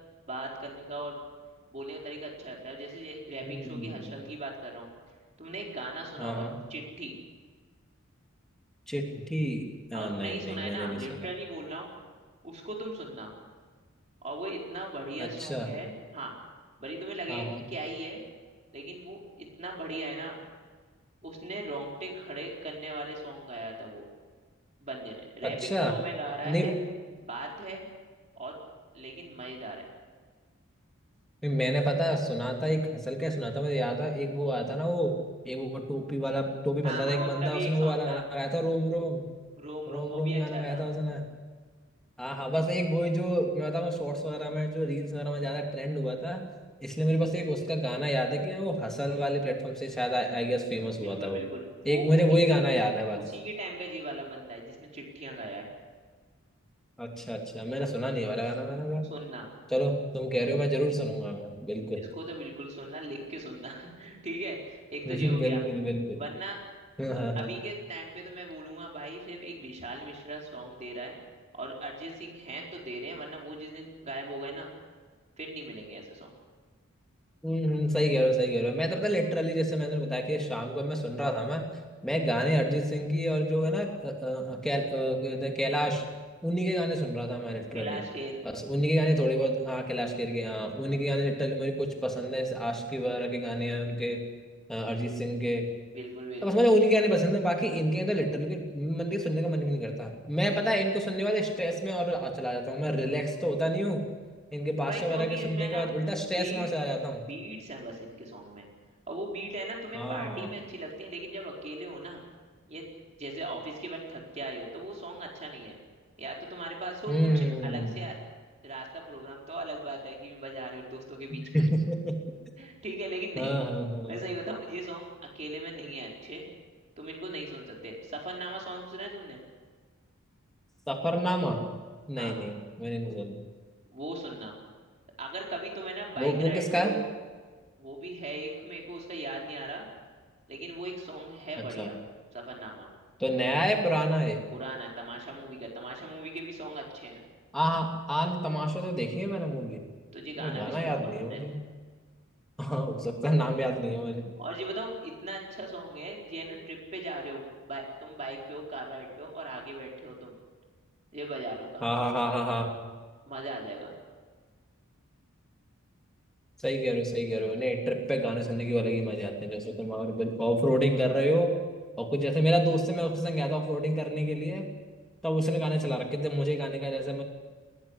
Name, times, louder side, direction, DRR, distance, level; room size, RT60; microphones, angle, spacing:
voice 1, 0.3-1.2 1.7-4.9 5.4-6.4 6.7-7.2 9.9-11.9 12.4-13.3 14.2-16.3 16.8-18.2 18.7-20.4 21.2-24.1 24.8-26.8 27.2-27.9 28.4-28.6 28.9-29.9 36.8-38.2 39.6-40.8 51.0-52.2 53.1-55.7 59.1-59.5 62.0-65.6 66.1-66.6 67.3-71.2 71.6-74.7 75.4-76.3 87.7-88.4 95.9-96.6 104.8-105.9 106.4-106.7 107.3-108.7 109.1-112.2 112.7-112.8 113.2-115.8 116.2-118.2 118.6-121.6 122.6-123.6 124.1-125.1 125.3-126.5 127.0-129.4 132.1-132.4 133.9-134.5 135.2-137.1 137.8-139.9 140.5-142.0 142.3-142.9 144.5-147.2 150.1-151.4 154.4-160.3 161.1-162.1 163.3-163.9, right 2 dB, 35° right, 0 dB, 4.6 m, -39 dB
voice 2, 3.4-4.0 6.2-6.6 8.9-9.6 9.9-11.3 15.2-15.7 17.3-17.6 25.4-25.9 26.4-26.7 31.4-35.2 35.4-39.2 39.9-41.2 42.2-46.4 46.8-51.4 51.8-53.2 57.0-59.1 59.7-62.0 65.1-66.2 67.0-67.5 77.4-81.7 82.0-86.0 86.4-88.0 88.4-94.3 94.7-95.7 96.4-104.0 104.5-107.2 109.9-110.5 117.1-117.9 121.5-122.1 123.4-124.2 130.9-131.6 132.1-133.4 136.2-136.9 141.6-141.9 143.2-144.4 147.5-149.8 150.4-151.5 152.6-154.3 161.8-162.7 166.6-171.5 172.0-174.7 175.2-177.2, equal, ahead, 1 dB, 2.9 m, -29 dB
21.0 x 19.0 x 8.3 m, 1.4 s
head